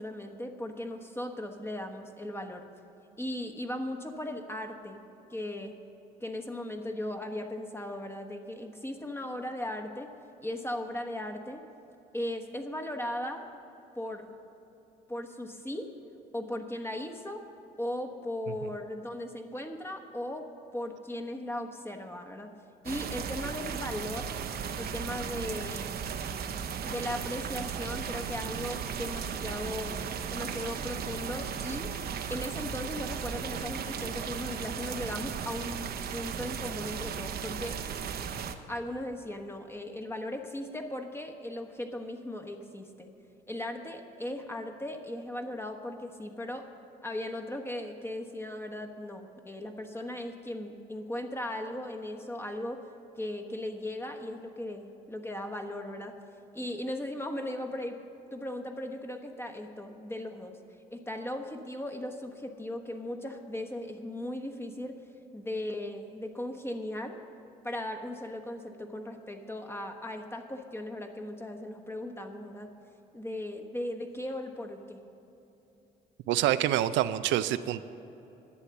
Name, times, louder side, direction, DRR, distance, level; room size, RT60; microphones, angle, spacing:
voice 1, 0.0-2.7 3.2-5.0 5.3-5.7 6.2-10.1 10.4-11.6 12.1-13.5 13.9-14.3 15.1-15.9 16.3-17.4 17.8-22.5 22.8-24.3 24.7-25.9 26.8-30.0 30.3-31.9 32.3-35.9 36.1-37.8 38.7-43.1 43.5-46.7 47.0-52.8 53.2-56.2 56.5-58.0 58.3-60.6 60.9-65.0 65.3-67.2 67.6-72.7 73.1-75.0, left 1 dB, 10° left, 5 dB, 1.2 m, -37 dB
sound 1, 22.8-38.5, right 7 dB, 55° right, 0.8 m, -36 dB
voice 2, 76.3-77.8, right 13 dB, 75° right, 12 dB, 0.4 m, -26 dB
11.5 x 8.2 x 7.0 m, 3.0 s
supercardioid pair, 80°, 19 cm